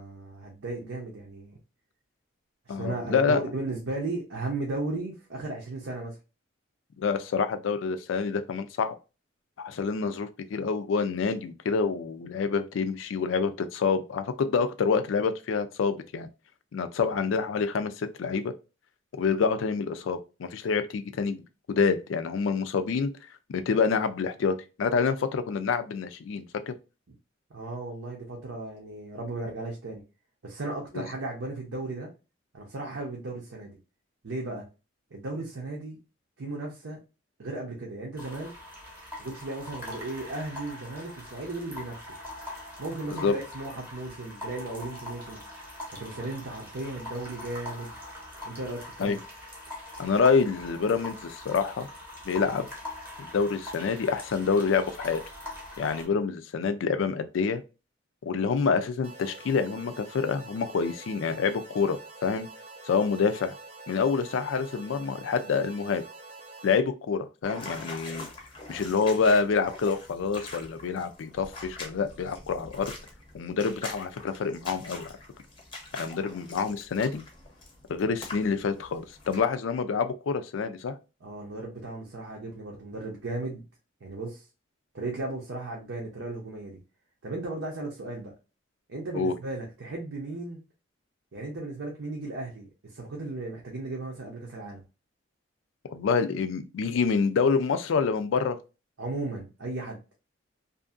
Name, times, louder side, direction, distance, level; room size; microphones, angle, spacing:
voice 1, 0.0-1.6 2.7-6.2 27.5-30.0 30.4-32.1 32.5-33.8 34.2-34.6 35.1-36.0 36.4-37.0 37.4-38.5 39.2-42.0 42.8-45.4 45.9-48.0 48.4-49.2 81.2-83.6 84.0-84.4 84.9-86.8 87.2-88.3 88.9-90.6 91.3-94.8 99.0-100.0, right 2 dB, 75° right, 0.7 m, -35 dB
voice 2, 2.7-3.4 7.0-9.0 9.6-16.3 16.7-18.5 19.2-21.4 21.7-23.1 23.5-26.7 30.9-31.0 43.1-43.3 49.0-49.2 50.0-51.9 52.3-52.7 53.2-55.2 55.8-57.6 58.3-62.5 62.9-63.5 63.9-66.0 66.6-68.3 68.7-72.9 73.3-75.2 75.9-77.2 77.9-81.0 89.1-89.3 95.9-98.6, left 5 dB, 80° left, 0.4 m, -27 dB
sound 1, 38.2-56.1, left 1 dB, 10° right, 0.8 m, -42 dB
sound 2, 59.0-66.8, right 3 dB, 30° right, 0.4 m, -46 dB
sound 3, 67.4-79.4, left 2 dB, 25° left, 0.6 m, -44 dB
2.7 x 2.5 x 2.4 m
head